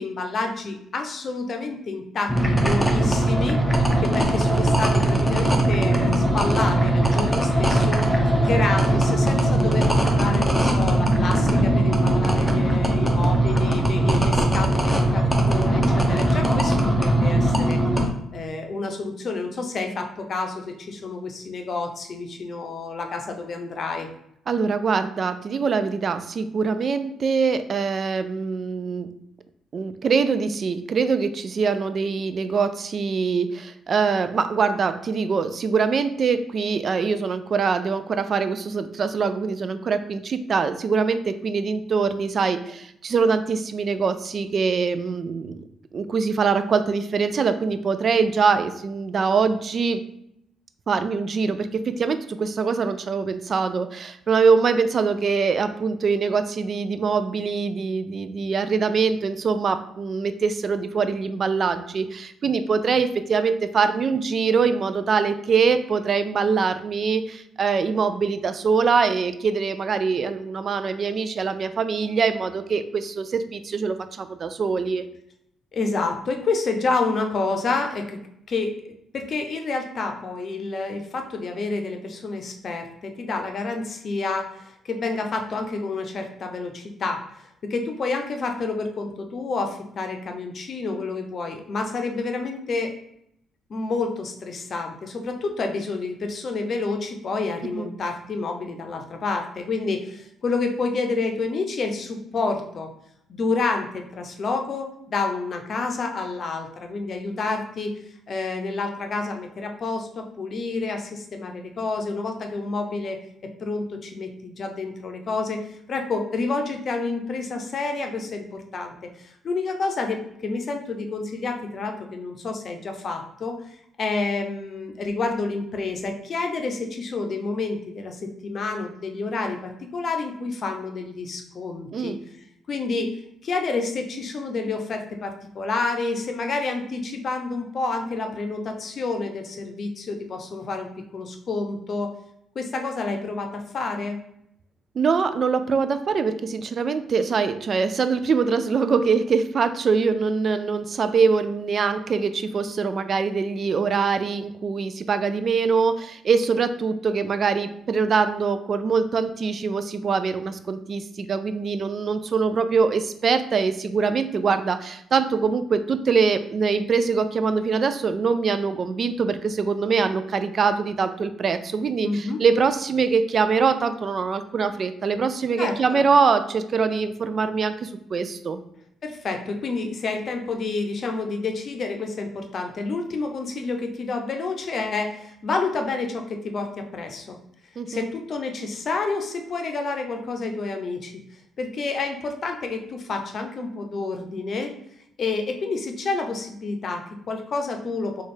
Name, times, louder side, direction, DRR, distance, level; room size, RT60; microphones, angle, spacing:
voice 1, 0.0-3.6 4.0-8.0 8.4-17.8 18.3-24.1 75.7-78.2 78.5-87.2 87.6-92.9 93.7-102.9 103.3-107.9 108.3-113.2 113.6-115.6 115.9-118.9 119.2-123.6 124.0-132.1 132.7-133.1 133.4-142.1 142.5-144.2 172.0-172.4 175.6-176.0 179.0-187.4 187.9-191.1 191.6-194.7 195.2-198.2, left 3 dB, 50° left, 5 dB, 0.6 m, -29 dB
sound 1, 2.3-18.1, right 1 dB, 5° left, 0.7 m, -20 dB
voice 2, 2.9-3.2 24.5-29.1 29.7-45.6 45.9-50.0 50.9-75.0 97.7-97.9 131.9-132.2 144.9-178.6 187.8-188.1, right 5 dB, 50° right, 10 dB, 0.3 m, -23 dB
3.2 x 2.4 x 4.3 m, 0.75 s
cardioid pair, 90°, 0 cm